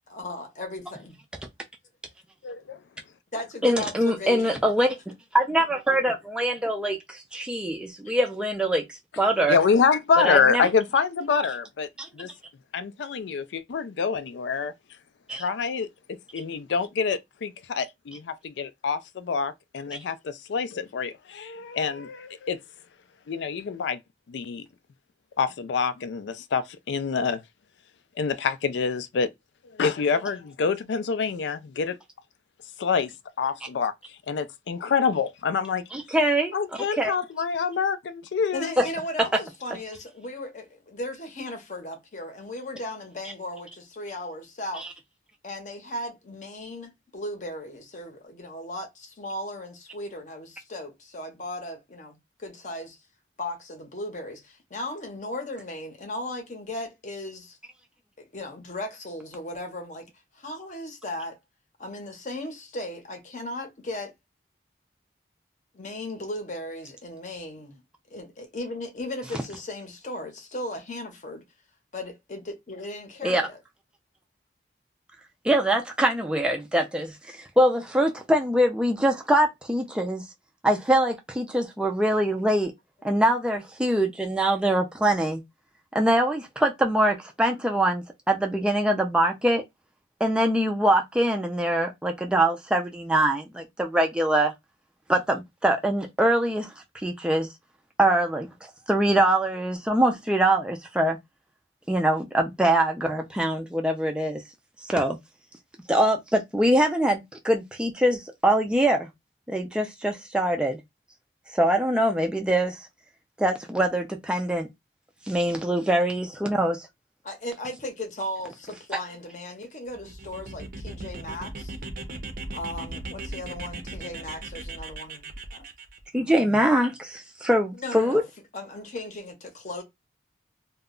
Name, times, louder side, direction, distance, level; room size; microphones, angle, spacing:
voice 1, 0.1-1.2 3.3-4.7 8.0-8.1 38.5-44.9 45.4-53.0 53.4-57.6 58.2-60.1 60.3-61.4 61.8-64.1 65.7-67.8 68.1-71.4 71.9-73.5 117.2-121.7 122.5-125.6 127.7-128.2 128.5-129.8, left 1 dB, 45° left, 0.7 m, -36 dB
voice 2, 2.4-2.8 9.5-11.9 12.1-12.3 12.7-14.7 15.3-22.6 23.3-24.0 24.3-24.7 25.4-27.4 28.2-29.3 29.6-32.0 32.8-33.1 33.4-33.9 34.3-35.8 36.5-38.7, left 5 dB, 80° left, 0.4 m, -26 dB
voice 3, 3.6-4.9 5.3-8.8 9.2-9.6 10.2-10.6 15.3-15.4 35.9-37.1 44.8-44.9 73.2-73.4 75.4-80.2 80.6-82.7 83.0-85.4 85.9-89.6 90.2-94.5 95.1-97.5 98.0-101.2 101.9-104.4 104.8-105.2 105.9-109.1 109.5-110.8 111.5-112.9 113.4-114.7 115.3-116.9 126.1-128.2, right 1 dB, 5° right, 0.3 m, -23 dB
sound 1, 119.9-126.0, right 2 dB, 50° right, 0.6 m, -38 dB
2.2 x 2.0 x 3.6 m
head